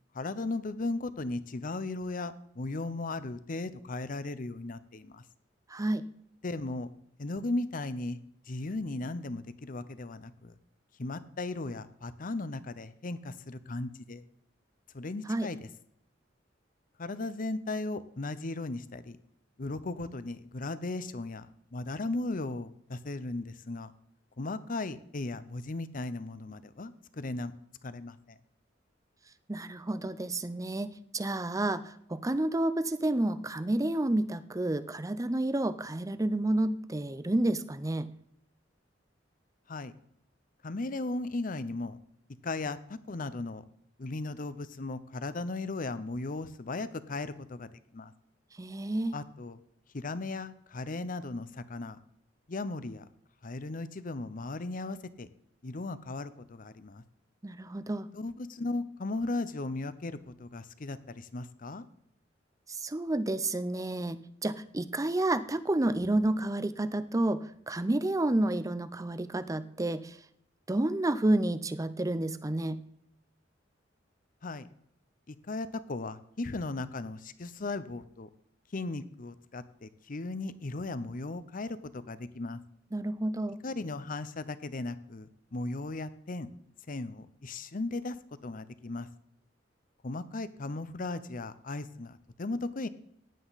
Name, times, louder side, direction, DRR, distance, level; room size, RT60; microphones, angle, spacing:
voice 1, 0.1-5.2 6.4-6.9 7.2-8.2 8.5-10.5 11.0-14.2 14.9-15.7 17.0-19.2 19.6-23.9 24.4-27.5 27.8-28.2 39.7-39.9 40.6-42.0 42.4-43.6 44.0-48.1 49.1-49.6 49.9-52.0 52.5-53.1 53.4-55.3 55.6-57.0 58.1-61.9 74.4-74.7 75.3-78.3 78.7-82.6 83.6-86.5 86.9-89.1 90.0-92.9, left 2 dB, 45° left, 14 dB, 0.7 m, -36 dB
voice 2, 5.7-6.1 15.3-15.5 29.5-38.1 48.6-49.2 57.4-58.1 62.7-70.2 70.7-72.8 82.9-83.6, right 1 dB, 20° right, 13 dB, 0.6 m, -30 dB
15.5 x 10.0 x 4.1 m, 0.69 s
head